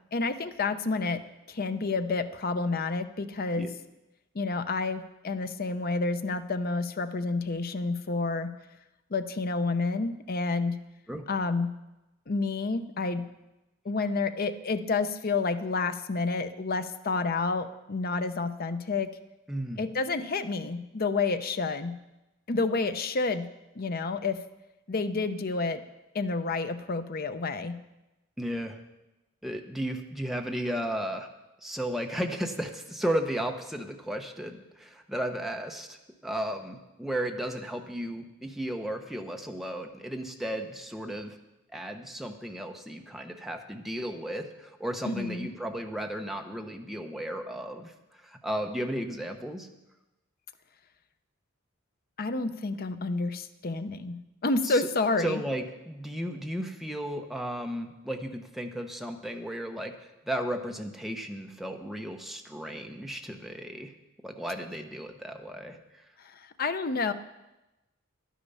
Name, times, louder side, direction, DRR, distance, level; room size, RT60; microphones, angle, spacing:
voice 1, 0.1-1.2 1.5-3.7 4.3-8.5 9.1-10.8 11.3-11.7 12.3-13.3 13.8-19.1 19.8-22.0 22.5-23.5 23.8-24.4 24.9-25.8 26.1-27.8 45.0-45.5 52.2-55.4 66.2-67.1, left 3 dB, 45° left, 10 dB, 0.6 m, -29 dB
voice 2, 19.5-19.8 28.4-28.8 29.4-31.3 31.6-41.4 41.7-49.7 54.6-54.8 55.2-63.9 64.2-66.0, right 1 dB, ahead, 3 dB, 0.9 m, -34 dB
11.0 x 10.0 x 5.5 m, 0.99 s
head